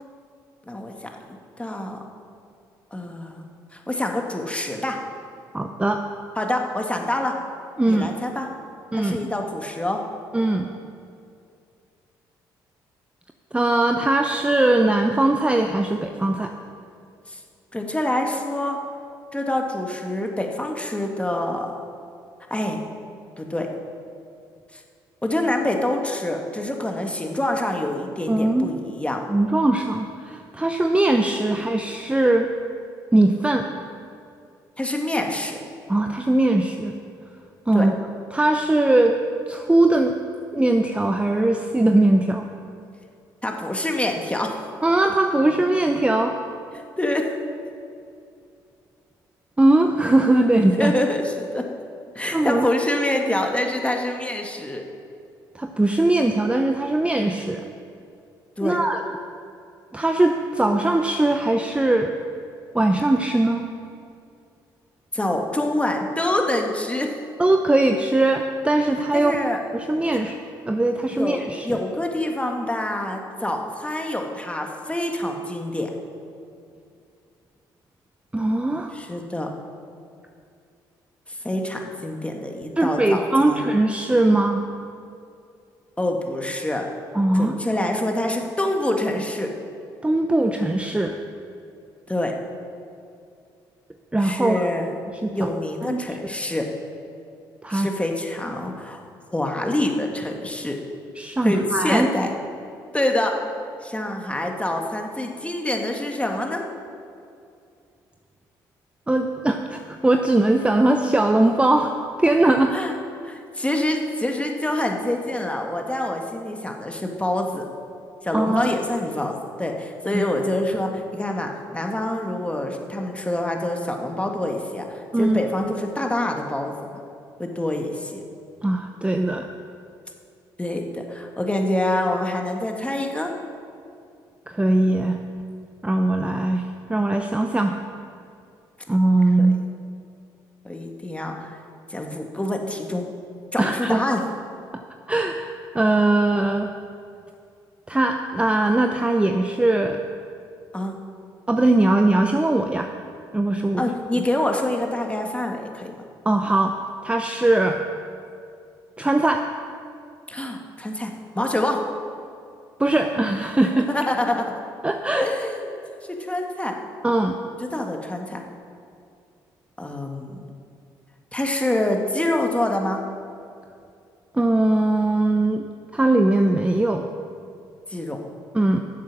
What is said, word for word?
那我想一道，呃，我想个主食吧。好的，好的，我想到了，你来猜吧。它是一道主食哦。嗯。呃，它是南方菜还是北方菜？准确来说，这道主食北方吃的，哎，不对。我觉得南北都吃，只是可能形状上有一点点不一样。形状上，它是面食还是米饭？它是面食。哦，它是面食。嗯、对。它是粗的面条还是细的面条？它不是面条。啊，它不是面条。对。嗯，等一下。是的。它不是面条，但是它是面食。它不是面条，但是它是面食。那它是早上吃还是晚上吃呢？早中晚都能吃，都可以吃，但是它又不是面食，呃，不对，它是面食。有个地方吧，早餐有它，非常经典。哦，是的，非常经典的一道早餐。是北方城市吗？哦，不是，哦、准确来说，它是东部城市。东部城市，对。然后是有名的城市，是非常华丽的城市，很现代。对的，上海早餐最经典的是什么呢？呃，我只能想到小笼包。天哪！其实其实就很接近了，我在我心里想的是包子，小笼包也算是包子，哦、对，所以我就是说，你看吧，南方如果他们吃的话，就是小笼包多一些，其实北方就是大大的包子会多一些。啊，对的，对的，我感觉我们还能再猜一个。可以，让我来，让我来想想。嗯，可以，我一定要在五个问题中找出答案。呃，它啊、呃，那它也是啊，哦不对，你要你要先问我呀。如果是我，呃，你给我说一个大概范围可以吗？哦好，它是川菜。川菜，毛血旺。不是。是川菜。嗯，知道的川菜。嗯，它是鸡肉做的吗？嗯，它里面没有鸡肉。嗯，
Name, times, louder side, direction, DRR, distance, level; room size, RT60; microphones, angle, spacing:
voice 1, 1.3-2.0 2.9-3.4 3.7-5.0 6.4-7.3 7.9-8.5 8.9-10.0 17.3-17.4 17.7-18.8 19.3-21.7 22.5-22.8 23.4-23.7 24.7-24.8 25.2-29.2 34.8-35.6 37.7-37.9 43.4-44.5 47.0-47.3 50.8-51.7 52.2-54.8 58.6-58.8 65.1-67.1 69.1-69.6 71.2-75.9 78.9-79.5 81.3-83.6 86.0-86.8 87.3-89.5 92.1-92.3 94.2-94.9 95.3-96.7 97.7-100.8 101.4-102.3 102.9-103.3 103.8-106.6 112.7-112.9 113.2-117.7 118.2-127.0 127.4-128.2 130.6-133.3 139.4-139.5 140.6-141.6 141.9-143.1 143.5-144.2 150.7-151.0 153.8-156.0 160.3-161.8 163.9-164.5 165.1-165.7 166.1-166.7 167.6-168.4 169.8-170.4 171.3-173.0 177.9-178.2, left 1 dB, 10° left, 2 dB, 1.8 m, -26 dB
voice 2, 5.5-6.0 7.8-8.1 8.9-9.3 10.3-10.7 13.5-16.5 28.3-28.7 29.3-32.5 33.1-33.7 35.9-37.0 37.7-37.9 38.3-39.2 39.5-40.2 40.5-42.5 44.8-46.4 49.6-50.9 52.3-52.7 55.5-57.6 58.6-59.0 59.9-62.1 62.7-63.6 67.4-69.4 69.7-70.4 70.7-71.8 78.3-79.0 82.8-84.6 87.1-87.6 90.0-91.1 94.1-94.7 95.2-95.5 95.8-96.0 97.6-97.9 101.2-102.1 109.1-111.9 112.2-112.7 118.3-118.7 120.1-120.2 125.1-125.4 128.6-129.5 134.5-135.2 135.8-137.7 138.9-139.6 143.6-144.0 145.1-146.7 147.9-150.0 151.5-152.9 153.3-153.9 156.3-156.8 157.0-157.8 159.0-159.5 162.8-163.9 164.8-165.3 167.0-167.4 174.3-175.6 175.9-177.1 178.5-178.8, right 2 dB, 10° right, 4 dB, 0.7 m, -20 dB
12.5 x 7.5 x 6.0 m, 2.4 s
hypercardioid pair, 55°, 10 cm